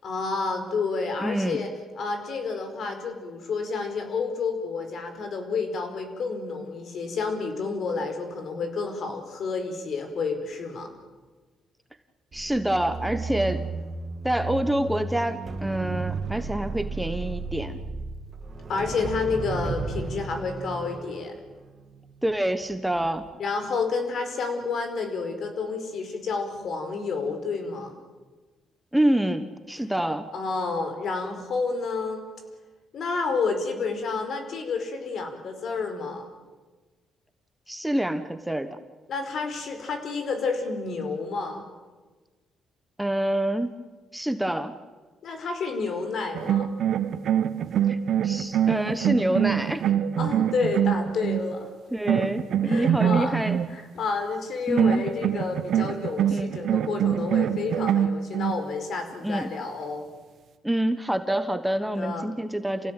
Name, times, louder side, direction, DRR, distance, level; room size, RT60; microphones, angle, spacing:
voice 1, 0.0-1.7 1.9-10.9 18.7-21.3 23.4-28.0 30.3-32.3 32.9-36.3 39.1-41.7 45.2-46.7 50.2-51.7 52.6-53.4 53.7-60.1 62.0-62.3, left 4 dB, 60° left, 6 dB, 5.0 m, -30 dB
voice 2, 1.2-1.6 12.3-13.6 14.2-17.8 22.2-23.3 28.9-30.3 37.7-38.8 43.0-43.7 44.1-44.7 47.9-49.9 51.9-53.6 54.7-55.0 56.3-56.5 59.2-59.5 60.6-62.9, right 1 dB, 5° right, 9 dB, 1.4 m, -26 dB
sound 1, 12.3-22.6 23.0-23.3, right 3 dB, 40° right, 2.2 m, -34 dB
sound 2, 46.3-51.5 52.1-53.7 54.8-58.6, right 10 dB, 70° right, 1.1 m, -25 dB
28.5 x 17.0 x 9.3 m, 1.3 s
cardioid pair, 90°, 0 cm